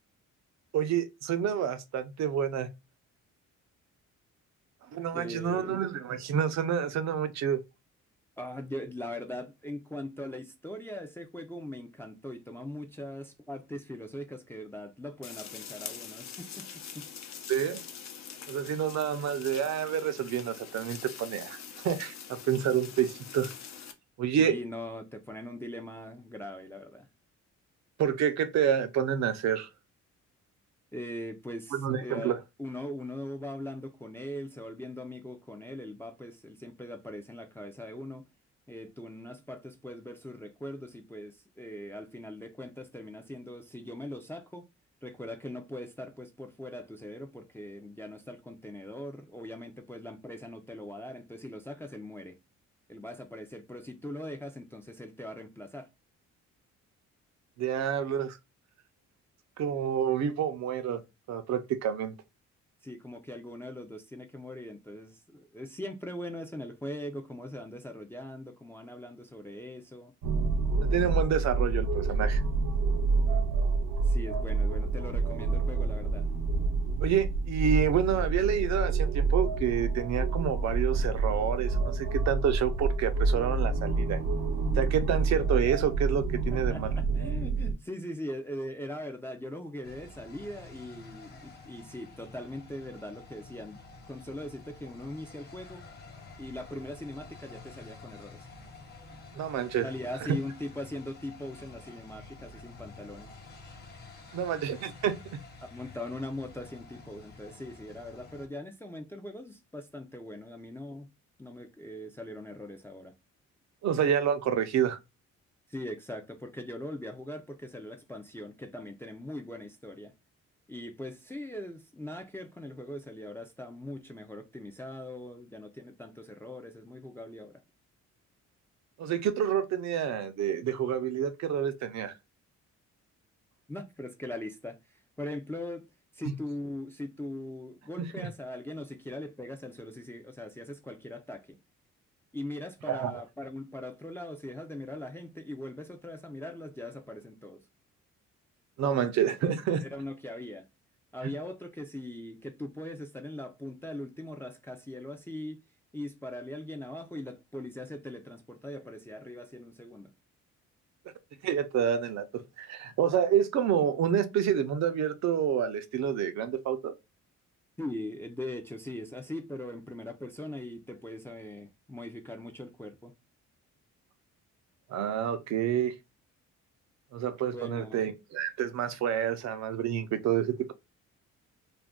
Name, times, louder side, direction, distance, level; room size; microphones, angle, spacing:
voice 1, 0.7-2.7 4.9-7.6 17.5-17.8 18.5-23.5 24.2-24.6 28.0-29.7 31.7-32.4 57.6-58.4 59.6-61.0 61.3-62.1 70.8-72.4 77.0-84.2 84.8-86.9 99.3-99.9 104.3-105.4 113.8-115.0 129.0-132.1 136.2-136.3 138.0-138.3 142.9-143.2 148.8-149.8 161.4-166.9 174.9-175.9 177.1-180.7, right 9 dB, 65° right, 0.5 m, -28 dB
voice 2, 5.1-5.8 8.4-16.6 16.9-17.1 24.4-27.1 30.9-38.2 38.7-44.7 45.0-52.4 52.9-55.9 62.8-70.1 74.0-76.3 86.7-93.8 94.1-95.8 96.4-98.5 99.8-103.3 105.6-111.1 111.4-113.1 115.7-120.1 120.7-127.6 133.7-135.9 136.1-141.6 142.3-147.6 149.9-150.6 151.1-155.6 155.9-160.1 167.8-173.1 177.5-178.0, left 1 dB, 10° left, 0.4 m, -41 dB
sound 1, 15.2-23.9, left 8 dB, 60° left, 0.6 m, -44 dB
sound 2, 70.2-87.7, right 3 dB, 90° right, 0.9 m, -28 dB
sound 3, 89.8-108.5, left 3 dB, 35° left, 0.9 m, -50 dB
2.5 x 2.2 x 3.5 m
cardioid pair, 90°, 30 cm